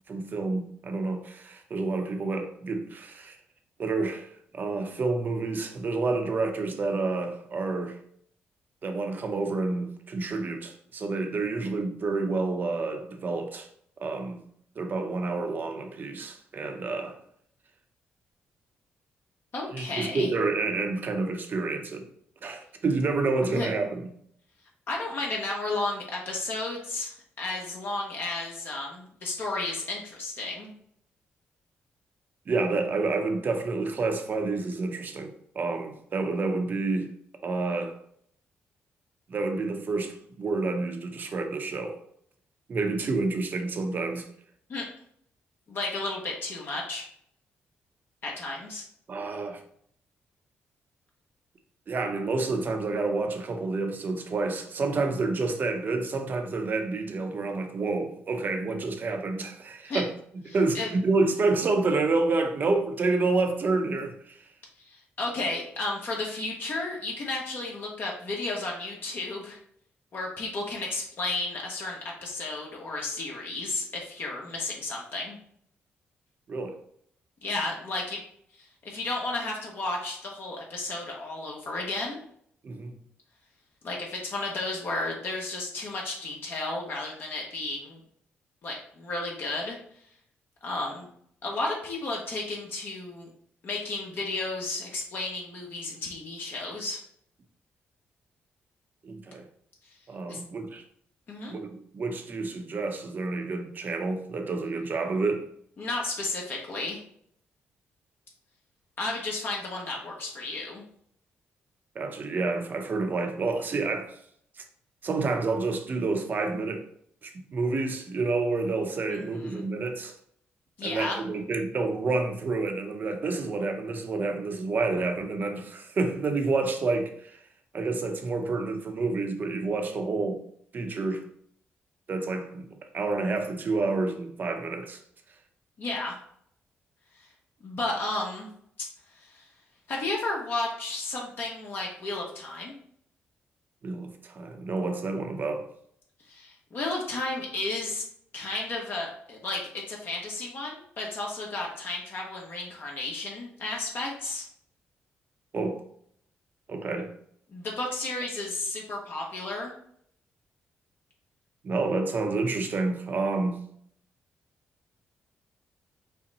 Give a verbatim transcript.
from film. I don't know. There's a lot of people that get, that are uh, film movies. There's a lot of directors that uh, are that want to come over and contribute. So they, they're usually very well uh, developed. Um, they're about one hour long a piece. And uh, okay. you sit there and, and kind of experience it. Because you never know what's going to happen. I don't mind an hour long episodes as long as um, the story is interesting. Yeah, that I, I would definitely classify these as interesting. Um, that would that would be uh, that would be the first word I'd use to describe this show. Maybe too interesting sometimes. Like a little bit too much at times. Uh, yeah, I mean, most of the times I gotta watch a couple of the episodes twice. Sometimes they're just that good. Sometimes they're that detailed where I'm like, whoa, okay, what just happened? Because you'll expect something and they'll be like, nope, we're taking a left turn here. Okay, um, for the future, you can actually look up videos on YouTube where people can explain a certain episode or a series if you're missing something. Really? Yeah, like you, if you don't want to have to watch the whole episode all over again, mm-hmm. like if it's one of those where there's just too much detail rather than it being like really good, um, a lot of people have taken to making videos explaining movies and T V shows. Okay. Um, which, mm-hmm. which do you suggest? Is there any good channel that does a good job of it? Not specifically. I would just find the one that works for you. Gotcha. Yeah, I've, I've heard of like, well, see, I sometimes I'll just do those five minute movies, you know, where they'll say mm-hmm. movies in minutes. And yeah. then they, they'll run through it and they'll be like, this is what happened, this is what happened, this is why it happened. And then, then you've watched like, I guess that's more pertinent for movies, but you've watched a whole feature that's like an hour and a half to two hours and five minutes. Yeah. But, um, have you ever watched something like Wheel of Time? Wheel of Time? No, what's that one about? Wheel of Time is kind of a, like, it's a fantasy one, but it's also got time travel and reincarnation aspects. Oh, okay. The book series is super popular. No, that sounds interesting. Um,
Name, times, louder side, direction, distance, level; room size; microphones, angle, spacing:
voice 1, 0.1-3.4 3.8-8.0 8.8-13.7 14.0-14.4 14.8-17.2 19.7-22.0 22.4-24.1 32.5-37.1 37.4-38.0 39.3-42.0 42.7-44.3 49.1-49.6 51.9-60.1 60.5-64.4 76.5-76.8 82.6-82.9 99.0-99.4 100.1-100.8 101.5-105.5 111.9-114.2 114.6-114.7 115.0-116.8 117.2-120.1 120.8-127.4 127.7-130.4 130.7-131.2 132.1-135.0 143.8-145.7 155.5-155.8 156.7-157.1 161.6-163.6, right 3 dB, 45° right, 0.7 m, -29 dB
voice 2, 19.5-20.3 23.5-23.7 24.9-30.7 44.7-44.9 45.7-47.1 48.2-48.8 59.9-60.0 60.7-60.9 64.8-69.6 70.1-75.4 77.4-78.2 78.6-82.2 83.8-88.0 88.6-89.8 90.6-91.1 91.4-93.3 93.6-97.0 100.3-100.4 101.3-101.5 105.8-107.0 109.0-110.9 119.1-119.7 120.8-121.2 135.8-136.2 137.6-138.5 139.1-139.5 139.9-142.8 146.3-148.0 148.3-154.4 157.5-159.7, left 2 dB, 55° left, 1.1 m, -33 dB
5.5 x 2.1 x 4.0 m
cardioid pair, 95°, 4 cm